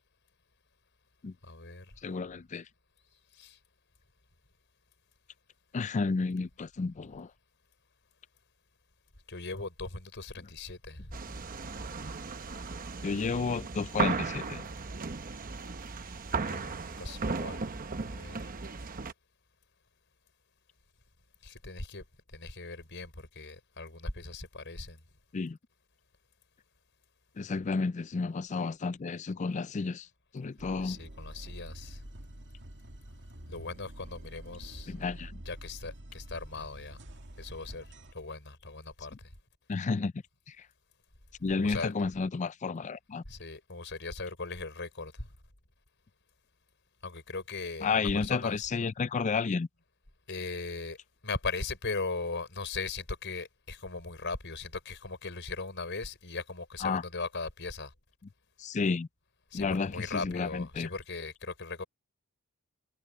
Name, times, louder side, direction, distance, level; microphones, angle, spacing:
voice 1, 1.4-1.9 3.3-3.6 9.3-11.1 16.4-17.7 18.0-18.4 21.4-22.0 22.3-25.0 30.8-32.0 33.5-34.9 35.4-37.0 37.4-37.9 38.1-39.1 41.5-41.9 43.3-45.3 47.0-48.7 50.3-51.0 51.2-57.9 59.5-61.8, left 3 dB, 55° left, 5.2 m, -39 dB
voice 2, 2.0-2.7 5.7-7.3 13.0-14.7 25.3-25.6 27.4-30.1 30.3-31.0 34.9-35.4 39.7-40.1 40.5-40.6 41.4-43.2 47.8-49.7 56.8-57.0 58.6-59.1 59.5-60.9, left 4 dB, 35° left, 0.4 m, -31 dB
sound 1, 11.1-19.1, right 4 dB, 40° right, 0.9 m, -36 dB
sound 2, 30.6-38.1, right 1 dB, 60° right, 2.1 m, -47 dB
head